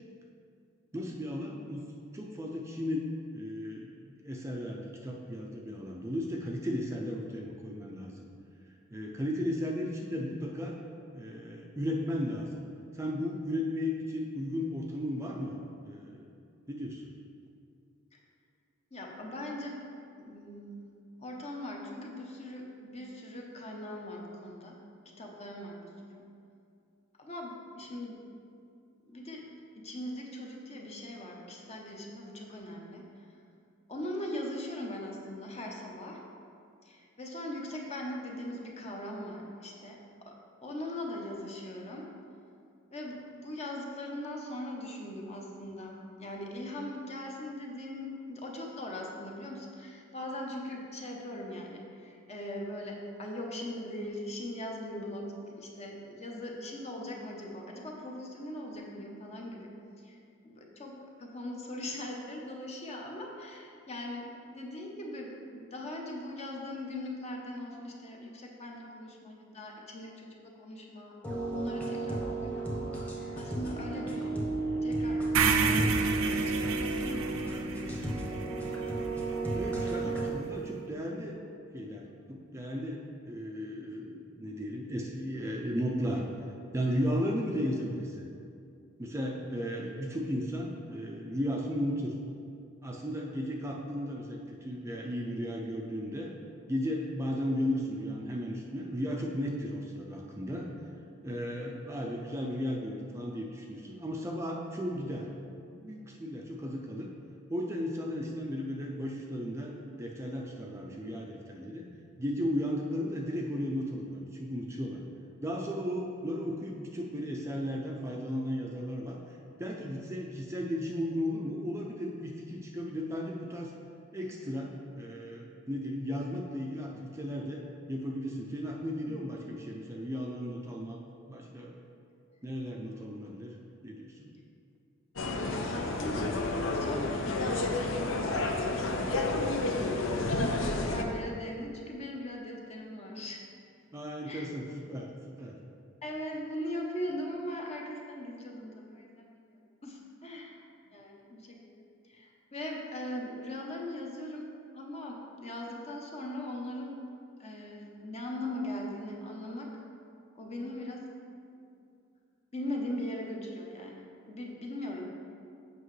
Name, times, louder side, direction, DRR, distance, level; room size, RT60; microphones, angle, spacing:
voice 1, 0.9-1.8 2.1-8.3 8.9-10.8 11.1-12.6 12.9-15.6 15.8-16.3 16.7-17.1 79.5-81.4 81.7-86.2 86.7-88.3 89.0-92.2 92.8-96.3 96.7-100.7 101.2-105.3 105.7-107.1 107.5-111.9 112.2-115.0 115.4-123.7 124.1-127.6 127.9-131.0 131.3-131.7 132.4-133.5 133.8-134.3 143.9-145.6, equal, 15° right, -1 dB, 0.4 m, -35 dB
voice 2, 18.9-19.8 20.2-20.9 21.2-24.8 25.2-26.2 27.2-28.2 28.5-28.6 29.1-29.4 29.8-33.2 33.9-36.2 36.8-42.1 42.9-59.7 60.0-60.2 60.4-71.2 71.5-72.6 73.3-74.3 74.8-75.2 75.5-75.9 76.4-78.2 80.0-80.3 135.2-136.5 136.8-138.3 138.7-143.4 144.3-144.5 146.0-149.5 149.8-150.6 150.9-157.0 157.4-159.7 160.3-161.1 162.5-165.0, left 1 dB, 35° left, 0 dB, 0.8 m, -40 dB
sound 1, 71.2-80.3, right 2 dB, 10° left, 1.0 m, -33 dB
sound 2, 75.3-79.5, right 6 dB, 90° right, 0.4 m, -31 dB
sound 3, 135.2-141.0, left 2 dB, 70° left, 0.6 m, -30 dB
7.9 x 5.5 x 3.2 m, 2.4 s
head